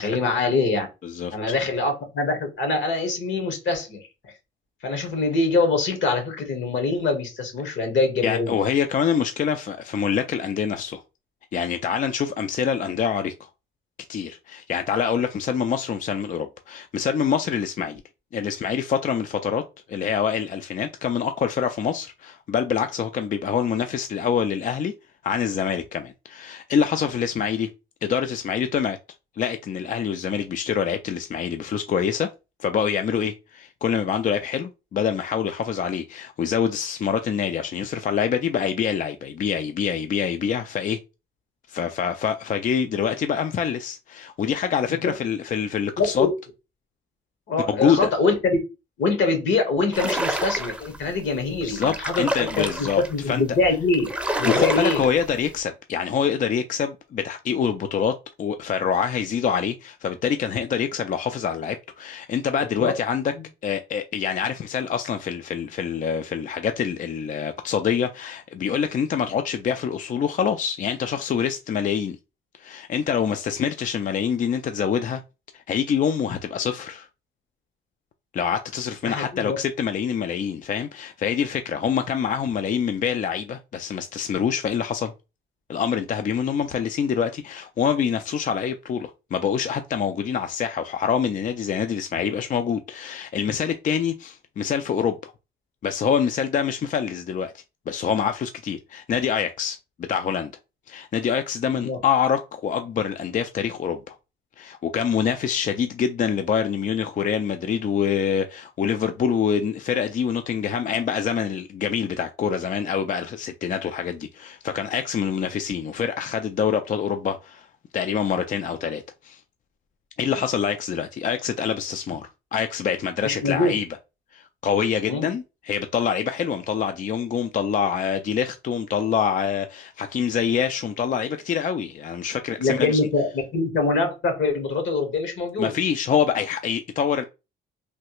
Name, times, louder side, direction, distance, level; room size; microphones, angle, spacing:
voice 1, 0.0-0.9 1.3-4.0 4.8-8.6 45.0-45.1 46.0-46.3 47.5-48.6 49.0-55.0 62.8-62.9 63.3-63.4 79.0-79.6 101.8-102.0 123.2-123.8 125.1-125.3 132.6-135.7, left 3 dB, 70° left, 1.2 m, -24 dB
voice 2, 1.0-1.4 8.2-11.0 11.5-13.5 14.1-18.0 18.3-19.6 19.9-24.9 25.2-27.7 28.0-29.0 29.4-32.3 32.6-41.0 41.7-46.3 47.7-48.1 51.6-53.0 53.3-53.6 54.4-63.3 63.6-72.2 72.6-75.2 75.5-77.1 78.3-85.1 85.7-95.3 95.8-100.5 100.9-104.2 104.6-117.7 117.9-119.4 120.2-123.8 124.3-133.0 135.6-137.2, left 7 dB, 40° left, 0.4 m, -25 dB
sound 1, 49.9-51.0 51.6-53.1 53.6-53.7 53.9-55.3, right 1 dB, 5° right, 0.6 m, -28 dB
3.2 x 2.4 x 2.9 m
cardioid pair, 90°, 20 cm